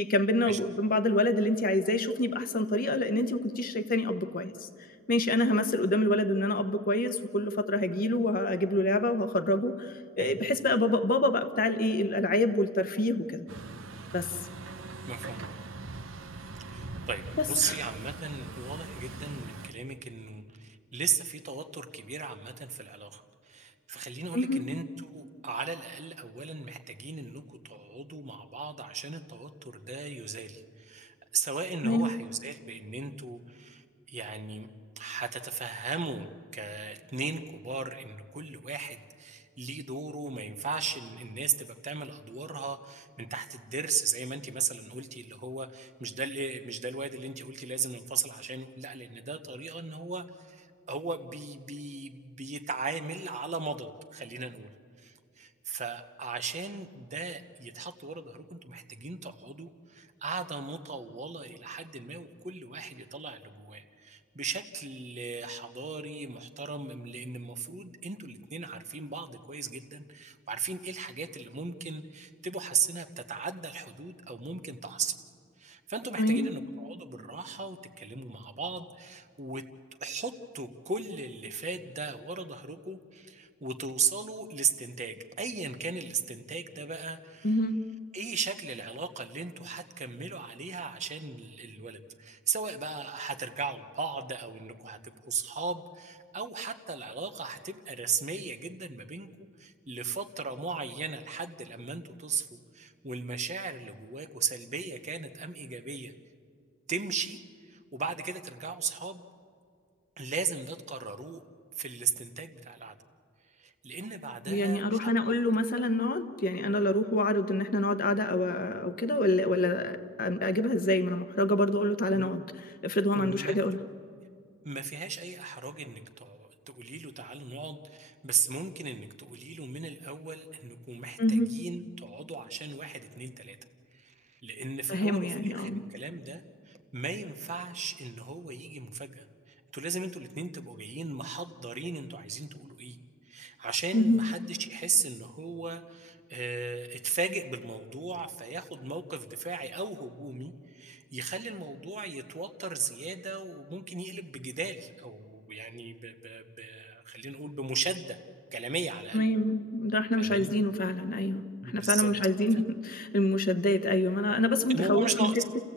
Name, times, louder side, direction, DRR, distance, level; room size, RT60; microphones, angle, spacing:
voice 1, 0.0-4.5 5.1-13.4 14.1-14.3 17.6-17.7 24.3-24.7 31.8-32.1 76.2-76.5 87.4-87.8 114.5-123.8 131.2-131.5 134.9-135.8 143.9-144.2 159.1-165.3, left 1 dB, 45° left, 9 dB, 1.1 m, -27 dB
Truck, 13.5-19.7, right 3 dB, 85° right, 0.9 m, -42 dB
voice 2, 15.1-15.4 16.7-34.7 35.0-54.7 55.0-75.2 75.6-79.6 80.0-87.6 88.1-102.5 102.7-106.1 106.9-107.4 107.6-109.2 110.2-111.4 111.8-112.9 113.6-115.1 122.1-122.3 123.1-123.6 124.6-133.6 133.9-143.0 143.3-158.2 158.5-159.3 160.2-160.5 161.6-162.1 162.5-162.6 164.7-165.4, right 5 dB, 35° right, 9 dB, 1.1 m, -36 dB
29.5 x 15.0 x 8.5 m, 2.3 s
head